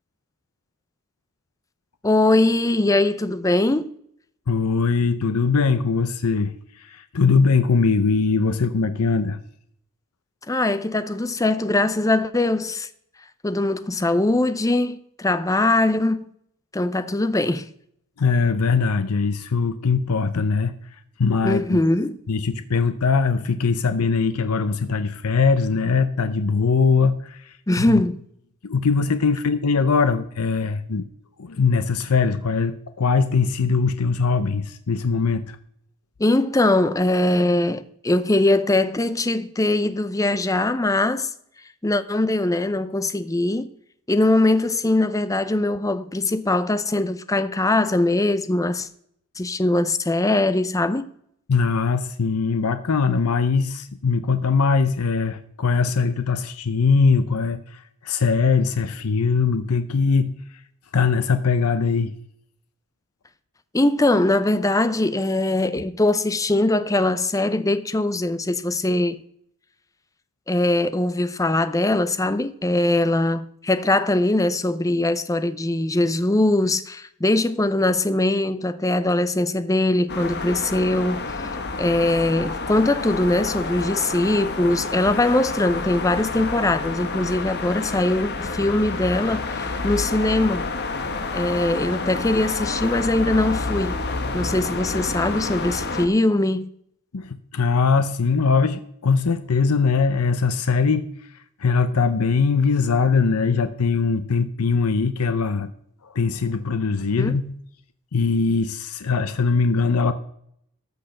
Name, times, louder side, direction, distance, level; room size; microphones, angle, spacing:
voice 1, 2.0-3.9 10.5-12.9 13.4-16.3 16.7-17.7 21.4-22.2 27.7-28.2 36.2-41.3 41.8-43.7 44.1-48.9 49.4-51.1 63.7-69.2 70.5-81.5 81.8-90.7 91.3-94.0 94.3-96.7 107.2-107.4, left 2 dB, 15° left, 0.5 m, -21 dB
voice 2, 4.5-9.4 18.2-20.7 21.2-21.8 22.3-28.0 28.6-31.0 31.4-35.6 51.5-60.4 60.9-62.1 97.1-101.1 101.6-105.7 106.1-107.6 108.1-110.1, left 5 dB, 85° left, 0.7 m, -21 dB
sound 1, 80.1-96.1, left 3 dB, 50° left, 1.2 m, -29 dB
13.5 x 6.6 x 6.4 m
head